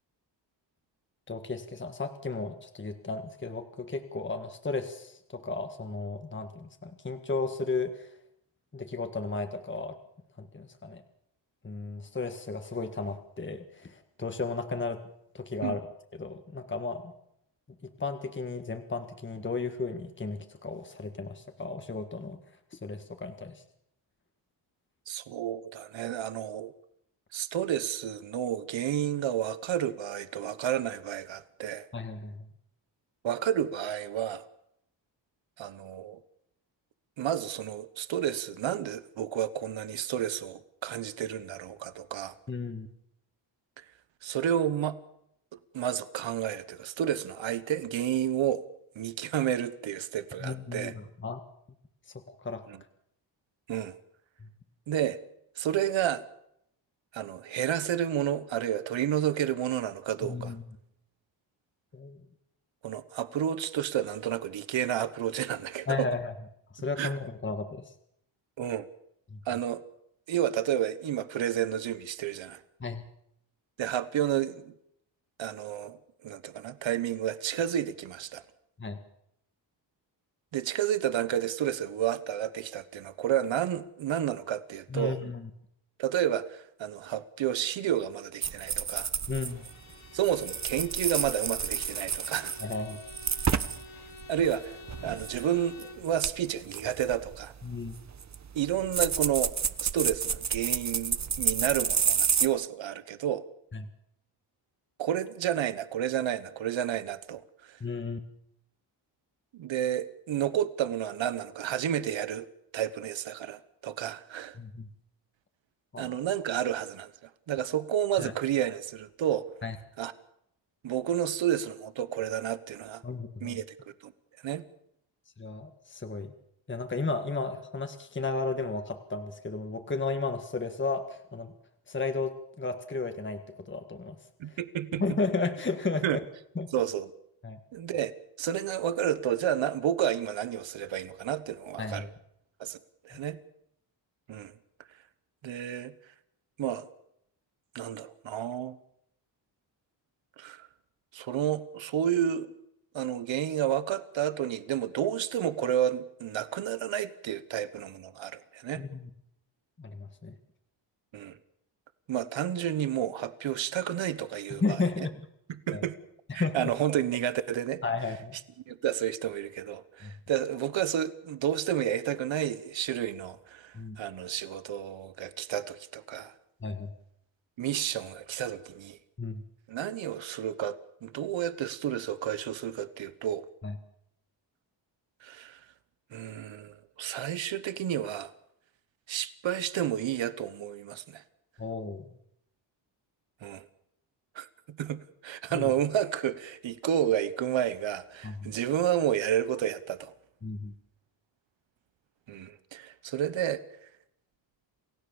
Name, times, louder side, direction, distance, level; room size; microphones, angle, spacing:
voice 1, 1.3-8.1 8.7-10.0 10.4-11.0 11.6-15.0 15.3-15.8 16.1-17.1 17.8-22.4 22.7-23.6 31.9-32.5 42.5-42.9 50.4-51.4 52.1-52.6 54.4-54.5 60.2-60.6 61.9-62.2 65.9-66.3 66.8-67.9 69.3-69.4 72.8-73.0 78.8-79.0 84.9-85.5 89.3-89.6 92.6-93.0 97.6-97.9 103.7-103.8 107.8-108.2 114.6-114.9 115.9-116.1 118.2-118.3 119.6-119.8 123.0-123.6 125.4-126.3 126.7-131.5 131.9-134.2 134.5-134.6 135.0-136.2 136.6-136.7 137.4-137.6 141.8-142.1 158.8-159.1 159.8-160.4 164.5-165.2 165.7-165.8 166.3-166.7 167.8-168.4 170.0-170.1 173.7-174.0 176.6-176.9 179.2-179.4 183.6-183.7 191.6-192.1 195.5-195.7 198.2-198.6 200.4-200.7, left 3 dB, 25° left, 1.8 m, -34 dB
voice 2, 25.1-26.7 27.3-31.9 33.2-34.4 35.6-36.2 37.2-42.3 43.8-43.9 44.2-45.0 45.7-48.6 48.9-50.9 52.7-52.8 53.7-54.0 54.9-55.2 55.6-56.2 57.1-60.5 62.8-66.1 67.0-67.1 68.6-68.9 69.5-69.8 70.3-72.6 73.8-74.7 75.4-78.4 80.5-85.2 86.0-89.1 90.1-92.5 94.3-94.8 95.0-97.5 98.5-99.5 99.8-103.4 105.0-107.8 109.5-112.5 112.7-114.6 116.0-119.5 120.0-120.1 120.8-123.0 123.4-123.7 124.0-124.1 124.4-124.6 134.4-135.2 136.0-136.2 136.7-137.1 137.7-138.1 138.4-142.1 142.6-142.8 143.0-143.4 144.3-144.6 145.4-145.9 146.6-146.9 147.7-148.8 150.4-150.7 151.1-152.6 152.9-158.8 161.1-161.4 162.1-165.1 165.5-165.9 166.3-167.8 168.7-176.3 177.6-179.0 179.7-183.4 185.2-185.6 186.1-188.3 189.1-191.2 193.4-193.7 194.3-200.1 202.3-203.9, right 10 dB, 85° right, 1.2 m, -31 dB
sound 1, 88.4-89.9 90.2-93.8 94.1-95.4 95.8-95.9 96.2-102.5, right 7 dB, 40° right, 1.0 m, -30 dB
Bowed string instrument, 89.4-96.1, left 3 dB, 90° left, 4.2 m, -49 dB
28.5 x 16.5 x 7.1 m
cardioid pair, 105°, 45 cm